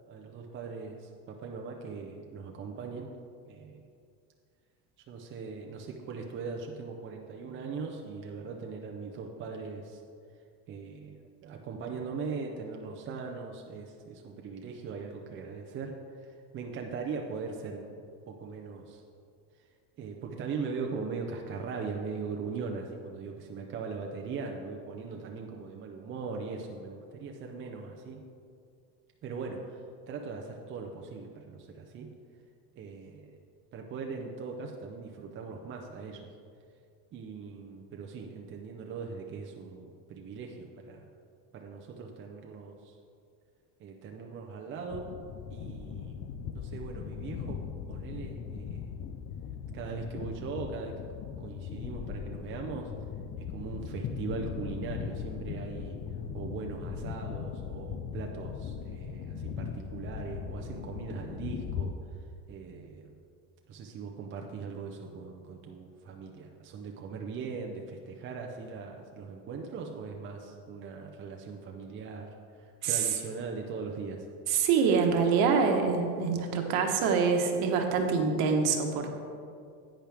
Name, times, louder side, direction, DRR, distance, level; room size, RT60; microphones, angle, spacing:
voice 1, 0.1-3.1 3.5-3.8 5.1-10.0 10.7-17.9 18.3-19.0 20.0-28.2 29.2-29.8 30.1-32.1 32.8-33.4 33.7-36.3 37.1-41.1 41.5-43.0 43.8-45.0 45.5-46.2 46.5-47.6 47.9-48.8 49.7-50.9 51.4-52.9 53.5-56.0 56.3-61.9 62.5-63.2 63.7-74.3, right 5 dB, 30° right, 1 dB, 0.6 m, -40 dB
sound 1, 44.9-61.9, left 7 dB, 35° left, 0.4 m, -39 dB
voice 2, 74.5-79.1, right 5 dB, 65° right, 3 dB, 1.3 m, -25 dB
10.5 x 9.0 x 3.5 m, 2.3 s
cardioid pair, 160°, 40 cm